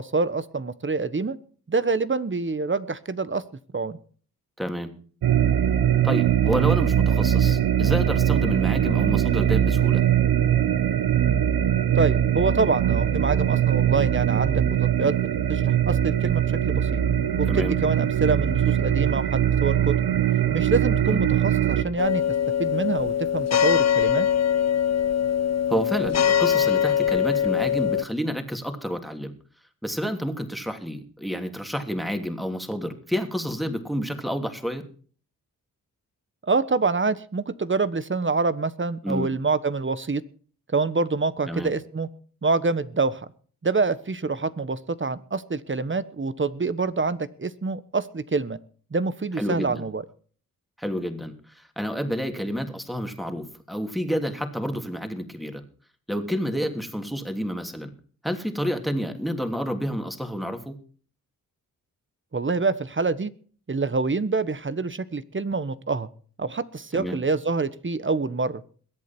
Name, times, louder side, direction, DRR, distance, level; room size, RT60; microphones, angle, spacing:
voice 1, 0.0-1.4 1.7-3.4 3.7-4.0 11.9-15.2 15.5-17.0 17.4-20.0 20.5-22.2 22.6-24.3 36.4-40.2 40.7-42.1 42.4-43.2 43.6-48.6 48.9-50.0 62.3-63.3 63.7-66.1 66.4-68.6, right 4 dB, 35° right, 15 dB, 1.3 m, -26 dB
voice 2, 4.6-4.9 6.0-10.0 17.5-17.7 21.1-21.2 25.7-29.3 29.8-34.9 39.0-39.3 41.5-41.7 49.4-49.8 50.8-55.6 56.1-57.9 58.2-60.8 66.9-67.2, equal, ahead, 6 dB, 3.1 m, -29 dB
sound 1, 5.2-21.8, right 10 dB, 85° right, 1.3 m, -21 dB
sound 2, 22.0-28.0, left 9 dB, 45° left, 0.7 m, -22 dB
22.0 x 8.5 x 4.6 m, 0.43 s
cardioid pair, 50°, 36 cm